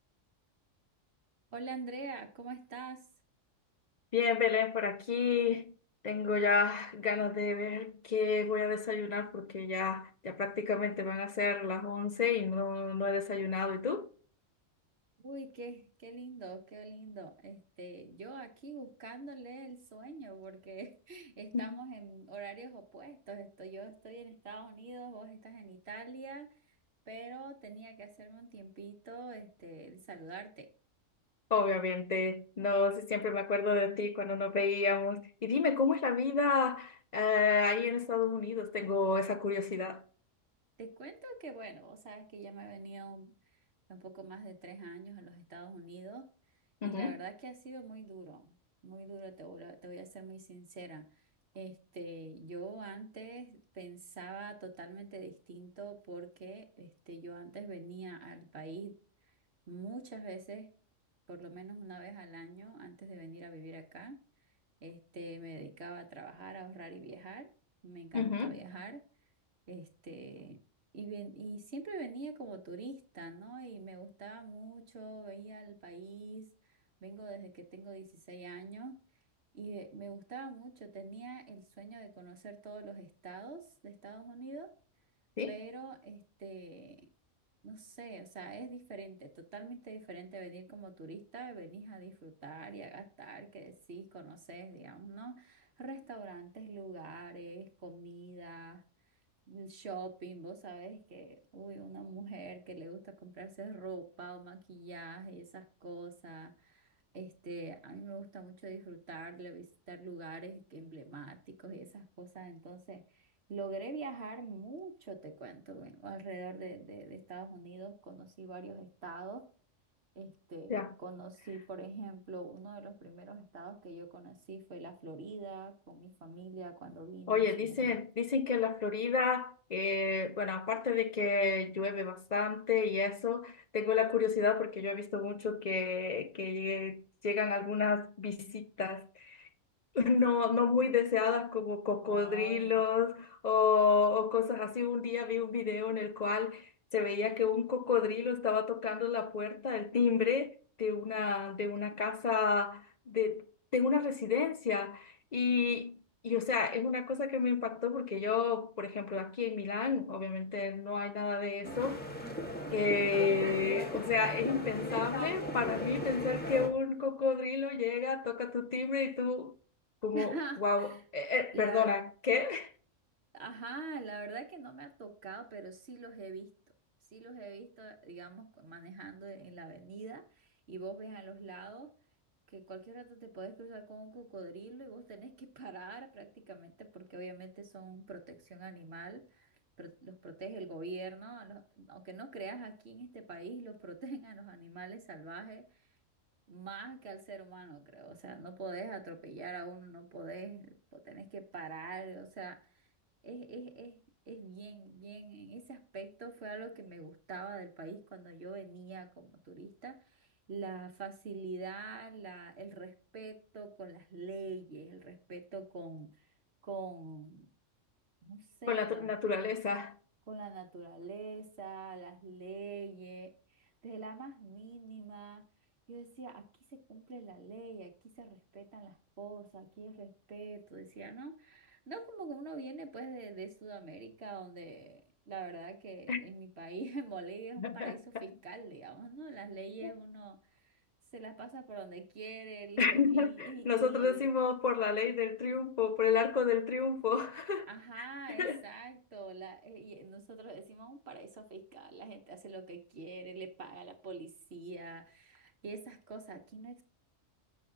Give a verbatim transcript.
Hola Andrea, ¿cómo estás? Bien, Belén, por aquí. Tengo ya ganas de ver qué voy a desayunar porque ya, ya prácticamente van a ser las once y no, no he desayunado. ¿Y tú? Uy, qué, qué lindo, qué lindo. Este, yo aquí buscándole el sueño porque estamos en horarios opuestos. Estoy, yo estoy en Estados Unidos, vos estás en Italia, pero tenía que hacerme un tiempito, este, de saludarte. Obviamente, no sé, siempre me acuerdo de ti cuando nos veíamos. Y dime, ¿cómo es la vida eh, ahí en Estados Unidos? Tengo esa curiosidad. Te cuento que, bueno, vos sabes que ya me he venido un, un poco más de tres años a los Estados Unidos y la Ujú. verdad que ha sido muy duro, muy duro, te voy a, te voy a ser muy sincera. Este, yo antes pensaba totalmente distinto porque este, yo antes venía al país muchas veces, por lo menos una vez al año, antes de venir a vivir acá. Este, me dedicaba a trabajar, a ahorrar y viajar. Me encanta Ujú. viajar. Este, y, ven- y siempre venía como turista, ¿no? Y me gustaba mucho, veía el país, vengo desde que tengo dieciséis años y eh, me gustaba mucho, tenía el sueño de conocer todos los estados de Estados Unidos, ¿Sí? pero este, no sé, o sea, es diferente, totalmente diferente venir como turista, venís a disfrutar y a gastar, que decís, conoces, digamos, ¿no? Restaurantes, lugares, comida, el shopping, vos sabés que, uy, una mujer que le gusta comprarse ropa o maquillaje y esas cosas, este, a mí me gusta mucho disfrutar, visitar lugares que emblemáticos y esas cosas. Entonces, logré viajar mucho, te cuento, bueno, alrededor de, de- de Estados Unidos, conocí varios estados. Este, Ya. conocí, por ejemplo, uno de los primeros estados que yo conocí fue la Florida, con mi familia cuando vine en Oye, su momento. dicen, dicen que la Florida, eh, bueno, aparte de que llueve bastante y eso, tengo la curiosidad porque yo he visto mucho que, que llegan algunas visitas no, no muy deseadas como Oh, cocodrilos o, o cosas así. Un día vi un video en el cual se veía que un cocodrilo estaba tocando la puerta, el timbre de una, de una casa, de, de una residencia. Y, y, o sea, es una cosa que me impactó porque yo, por ejemplo, aquí en Milán, obviamente no hay nada de eso. Eh, o sea, es impensable para mí pensar que un cocodrilo llega, toca tu timbre y tú, como, wow, la, perdona, ¿qué? ajá, la verdad que no me ha tocado, pero sí los he visto. Sí los he visto, digamos, manejando en la avenida y vos ves a los lados que cualquier rato te podés cruzar con un cocodrilo y vos tenés que parar prácticamente porque obviamente son protección animal, pro- los protege el gobierno, a los- aunque no creas aquí en este país, los protegen a los animales salvajes más que al ser humano, creo. O sea, no podés atropellar a uno, no podés, o tenés que parar, o sea, es, es, es, es bien, bien, en ese aspecto fue algo que me gustaba del país cuando yo venía como turista, la facilidad, la, el respeto con las leyes, el respeto con, con, no Con la sé, tu- con naturaleza. con la naturaleza, las leyes, desde la más mínima. Yo decía, aquí se cumple la ley, aquí se respetan las cosas, aquí hay respeto, decía, ¿no? No como que uno viene pues de, de Sudamérica, donde la verdad que en mi país, en Bolivia, es un paraíso fiscal, digamos, ¿no? Las leyes uno se las pasa por donde quiere Nosotros y, decimos por la ley del triunfo, por el arco del triunfo. ajá, exacto. La, eh, y nosotros decimos un paraíso fiscal, la gente hace lo que quiere, le paga a la policía y esas cosas. Aquí no,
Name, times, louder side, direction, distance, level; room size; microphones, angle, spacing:
voice 1, 1.5-3.0 15.2-26.5 27.1-30.7 40.8-43.3 43.9-46.3 46.8-48.6 48.8-51.2 51.5-59.0 59.7-60.7 61.3-64.2 64.8-67.5 67.8-69.0 69.7-70.6 70.9-79.0 79.5-84.7 85.5-87.1 87.6-98.8 99.5-106.9 107.1-119.4 120.1-128.0 142.1-142.8 163.1-163.4 170.1-171.0 171.5-171.9 173.3-176.5 177.1-181.9 182.5-189.5 189.8-195.7 196.5-202.7 203.2-204.0 204.3-216.3 216.6-217.5 218.2-219.2 220.3-225.4 225.9-240.4 240.6-240.8 241.1-244.3 247.7-256.8, right 3 dB, 55° right, 1.2 m, -45 dB
voice 2, 4.1-5.7 6.0-14.1 21.5-21.8 31.5-40.0 46.8-47.2 68.1-68.6 85.4-85.5 120.7-120.9 127.3-139.5 139.9-153.4 153.7-156.0 156.2-162.0 162.7-169.5 170.0-170.3 170.6-172.7 218.7-219.9 236.1-236.2 237.6-238.2 239.8-239.9 242.8-247.7 248.3-248.6, left 5 dB, 50° left, 0.5 m, -31 dB
sound 1, 161.6-166.7, equal, 5° left, 1.7 m, -38 dB
6.9 x 6.4 x 3.8 m
omnidirectional pair, 1.3 m